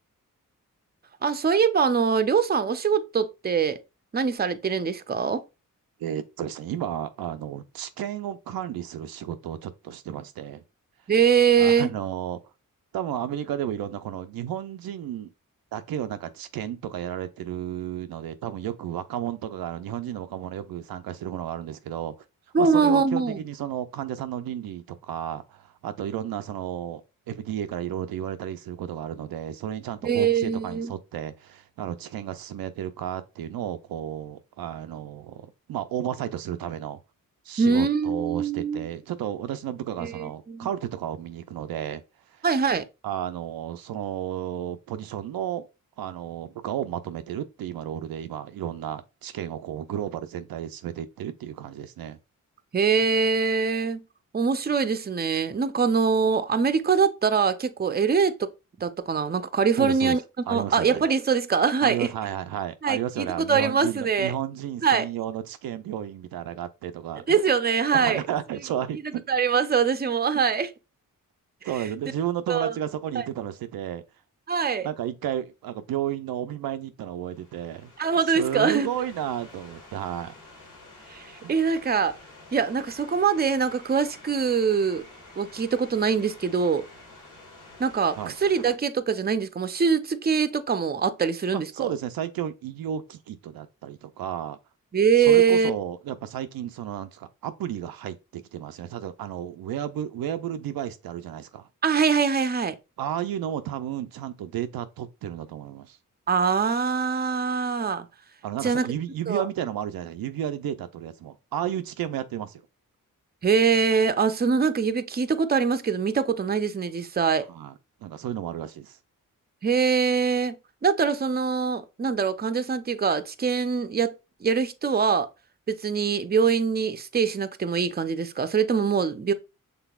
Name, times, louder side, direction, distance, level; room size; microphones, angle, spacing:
voice 1, 1.2-3.8 4.1-5.4 11.1-11.9 22.5-23.4 30.0-30.9 37.6-38.9 40.0-40.6 42.4-42.9 52.7-54.0 54.3-58.5 58.8-60.2 60.5-62.1 62.8-64.3 64.8-65.1 67.3-68.2 69.3-70.7 72.5-72.7 73.2-73.3 74.5-74.9 78.0-78.9 81.1-81.2 81.5-82.1 82.5-85.0 85.4-86.8 87.8-91.9 94.9-95.7 101.8-102.7 106.3-108.1 108.6-108.9 109.3-109.4 113.4-117.5 119.6-120.5 120.8-124.1 124.4-125.3 125.7-129.3, right 6 dB, 30° right, 0.6 m, -23 dB
voice 2, 6.0-10.6 11.6-12.4 12.9-15.3 15.7-22.2 22.6-27.0 27.3-37.0 37.4-42.0 42.3-42.4 43.0-45.7 46.0-52.2 59.8-60.2 60.5-61.0 61.8-67.4 67.9-69.2 71.6-74.0 74.8-77.9 78.3-80.3 81.4-81.5 88.2-88.3 91.5-94.6 95.2-101.7 103.0-106.0 108.4-112.6 117.5-117.7 118.0-119.0, right 10 dB, 85° right, 0.5 m, -32 dB
sound 1, 77.2-88.8, left 2 dB, 60° left, 1.8 m, -49 dB
5.9 x 3.3 x 2.3 m
cardioid pair, 55°, 35 cm